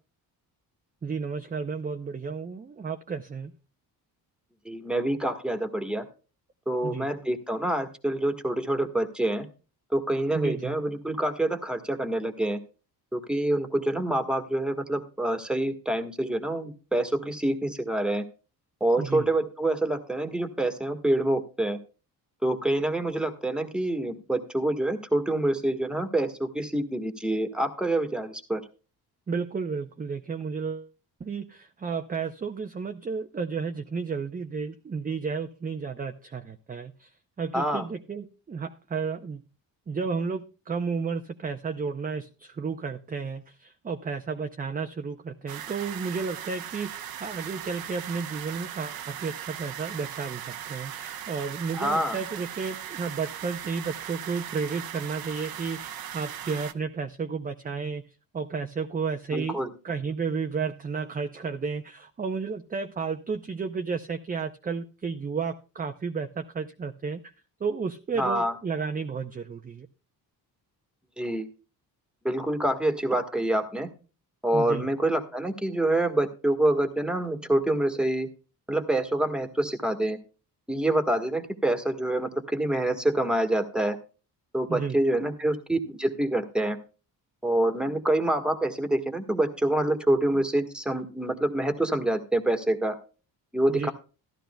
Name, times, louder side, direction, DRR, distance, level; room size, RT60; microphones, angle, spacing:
voice 1, 1.0-3.5 6.8-7.1 10.3-10.8 19.0-19.3 29.3-30.9 31.2-37.1 37.4-39.4 39.9-58.1 58.3-59.6 59.8-67.3 67.6-69.9 74.5-74.9 84.7-85.0 93.7-93.9, right 5 dB, 20° right, 6 dB, 0.6 m, -32 dB
voice 2, 4.6-6.0 6.7-9.5 9.9-12.6 13.1-18.2 18.8-21.8 22.4-28.6 37.5-37.8 51.8-52.2 59.3-59.7 68.2-68.5 71.2-71.5 72.2-73.9 74.4-78.3 78.7-80.2 80.7-84.0 84.5-86.8 87.4-93.0 93.5-93.9, right 1 dB, ahead, 6 dB, 1.4 m, -26 dB
sound 1, 45.5-56.7, right 10 dB, 65° right, 0.8 m, -38 dB
14.5 x 11.5 x 2.2 m, 0.34 s
cardioid pair, 85°, 40 cm